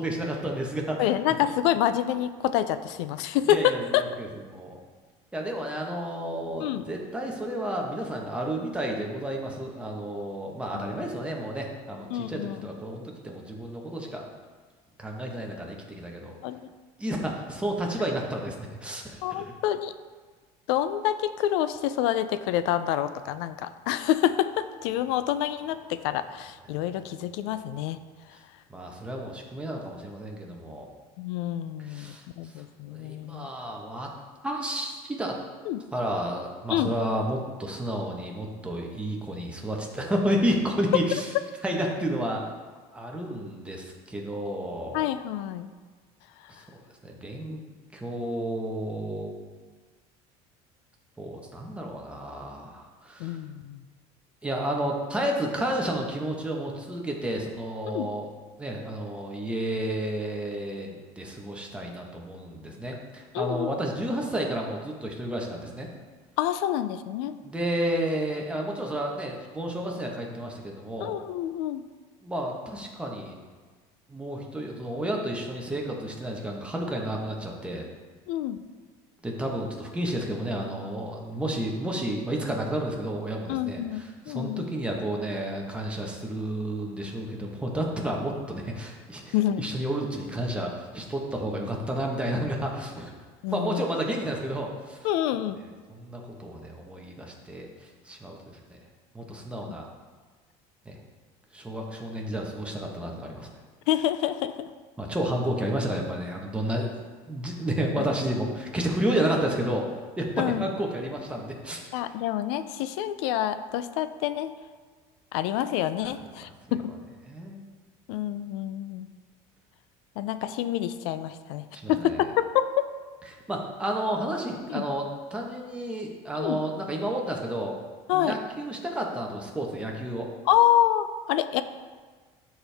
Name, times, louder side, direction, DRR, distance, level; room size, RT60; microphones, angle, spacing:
voice 1, 0.0-1.1 3.5-4.8 5.3-14.2 15.0-16.4 17.0-19.2 28.7-30.9 31.8-32.5 32.9-34.1 34.4-35.3 35.9-41.3 41.6-42.4 42.9-45.0 46.5-47.6 47.9-49.4 51.2-53.4 54.4-58.3 58.6-65.9 67.4-71.2 72.2-73.4 74.1-77.9 79.2-93.1 93.5-95.0 95.9-98.8 99.1-99.9 100.8-101.0 101.5-103.5 105.0-107.0 107.3-109.8 110.2-111.8 116.0-116.1 117.3-117.6 121.7-122.2 123.5-127.8 128.1-130.3, right 1 dB, 10° right, 0 dB, 1.2 m, -31 dB
voice 2, 1.0-4.2 6.6-6.8 10.7-11.1 12.1-12.6 16.4-16.7 19.2-19.9 20.7-28.0 31.2-33.5 35.7-35.8 36.7-36.9 44.9-45.7 53.2-53.8 57.9-58.1 63.3-63.7 66.4-67.3 71.0-71.8 78.3-78.6 83.5-84.7 89.3-89.6 93.4-93.8 95.0-95.6 103.9-104.7 108.0-108.1 110.4-110.7 111.9-114.5 115.3-116.9 118.1-119.1 120.2-122.9 124.7-124.9 126.4-126.6 128.1-128.3 130.5-131.6, left 12 dB, 90° left, 12 dB, 0.4 m, -27 dB
12.0 x 4.5 x 3.5 m, 1.4 s
cardioid pair, 130°, 14 cm